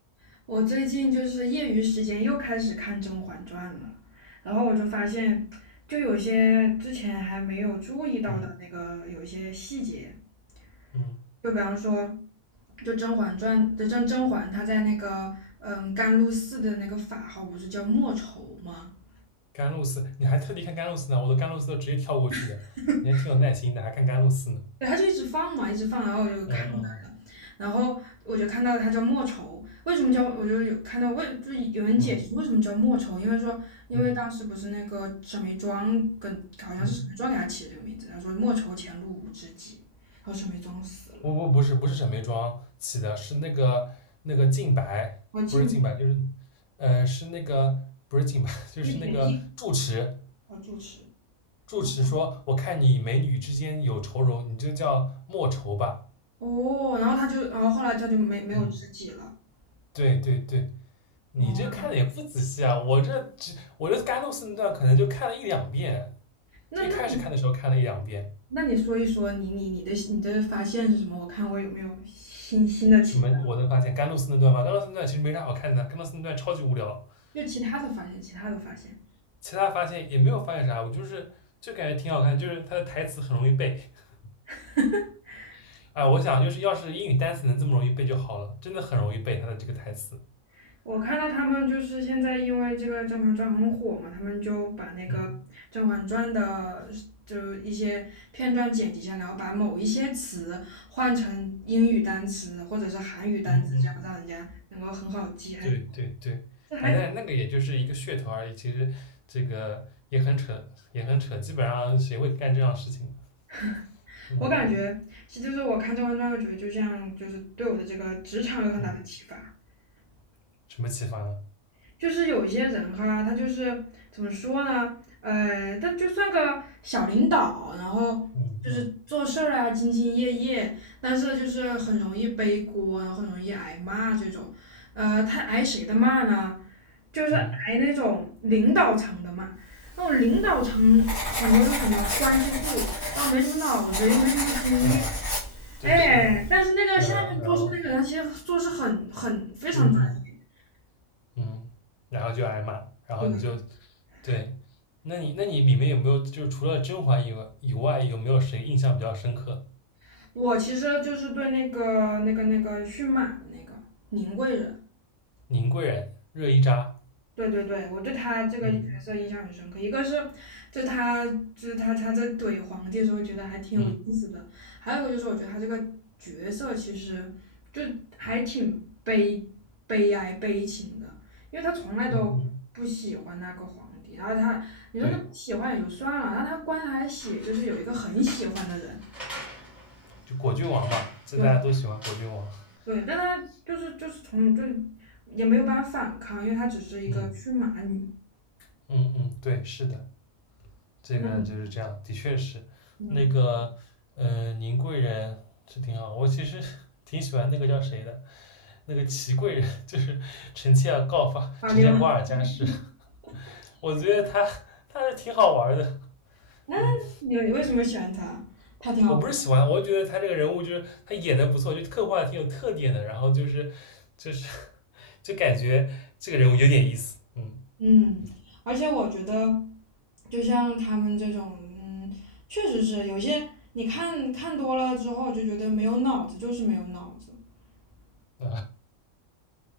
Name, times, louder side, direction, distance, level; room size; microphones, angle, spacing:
voice 1, 0.5-5.6 5.9-10.2 11.4-12.2 12.8-18.9 22.3-22.5 22.8-23.2 24.8-39.7 40.2-41.3 45.3-45.7 48.8-49.4 50.5-51.0 56.4-59.3 61.4-61.9 66.7-67.2 68.5-73.2 77.3-78.9 84.5-85.6 90.6-97.0 97.3-105.8 106.7-107.0 113.5-119.5 122.0-125.0 125.2-128.3 128.6-136.6 137.1-145.0 145.8-150.1 153.2-153.4 154.2-154.4 160.0-163.8 164.1-164.8 167.4-175.9 176.2-177.3 177.7-178.8 179.1-179.4 179.9-181.1 181.5-182.3 182.7-189.0 191.4-191.5 192.9-194.8 195.3-198.1 201.2-201.5 203.0-203.3 211.6-212.0 212.6-212.8 213.2-213.6 216.7-218.4 218.8-219.3 227.8-229.7 230.3-233.5 233.7-237.4, left 1 dB, 85° right, 0.3 m, -27 dB
voice 2, 19.5-22.6 23.0-24.6 26.5-27.0 32.0-32.1 33.9-34.2 36.8-37.1 41.2-43.9 44.2-45.1 45.5-46.3 46.8-47.8 48.1-50.2 51.7-56.0 58.5-58.6 59.9-60.7 61.3-66.1 66.8-68.3 73.1-77.0 79.4-81.3 81.6-83.9 85.5-90.2 95.1-95.4 103.5-104.0 105.6-106.4 106.8-109.8 110.1-110.6 110.9-113.1 114.3-114.5 118.8-118.9 120.8-121.4 128.3-128.8 137.3-137.5 144.8-145.1 145.8-146.2 147.0-147.7 149.7-150.2 151.4-151.7 152.1-153.6 154.2-154.6 155.0-159.6 165.5-166.0 166.3-166.9 168.6-169.0 173.8-173.9 182.1-182.5 185.0-185.2 190.3-192.6 197.1-197.3 198.9-200.0 201.0-202.6 203.1-203.7 204.2-205.4 205.7-212.8 213.3-216.0 216.8-217.0 219.1-224.7 225.0-227.6 238.4-238.6, left 1 dB, 85° left, 1.0 m, -26 dB
Writing, 139.9-146.7, left 1 dB, 40° left, 0.3 m, -31 dB
sound 1, 187.2-192.7, equal, ahead, 0.7 m, -43 dB
2.3 x 2.0 x 3.0 m
omnidirectional pair, 1.5 m